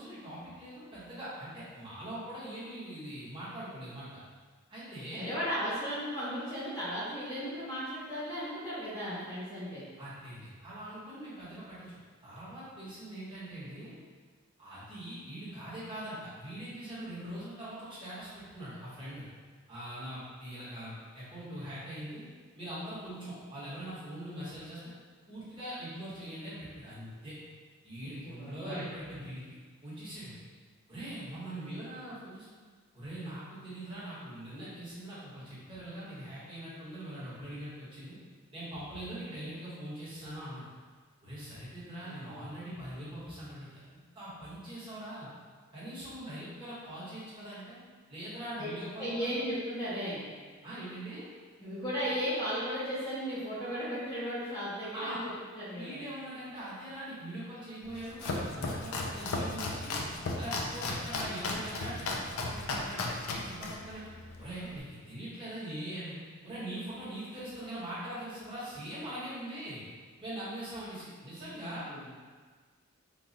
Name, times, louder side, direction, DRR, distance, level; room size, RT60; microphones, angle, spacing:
voice 1, 0.0-4.2 4.7-5.3 10.0-11.9 12.2-14.0 14.6-19.3 19.7-22.2 22.5-24.9 25.3-27.3 27.8-29.5 29.8-30.3 30.9-32.5 32.9-38.2 38.5-40.7 41.2-45.3 45.7-47.7 48.1-49.3 50.6-51.2 54.9-55.2 55.7-60.0 60.4-64.0 64.4-66.1 66.4-69.8 70.2-71.8, right 1 dB, 20° right, -11 dB, 1.1 m, -42 dB
voice 2, 5.1-9.9 28.0-28.8 42.0-42.4 48.6-48.7 49.0-50.2 51.6-56.0 71.6-72.1, equal, 15° left, -11 dB, 0.7 m, -36 dB
Domestic sounds home sounds, 57.8-64.8, left 2 dB, 70° left, 0.4 m, -36 dB
3.0 x 2.2 x 3.9 m, 1.5 s
head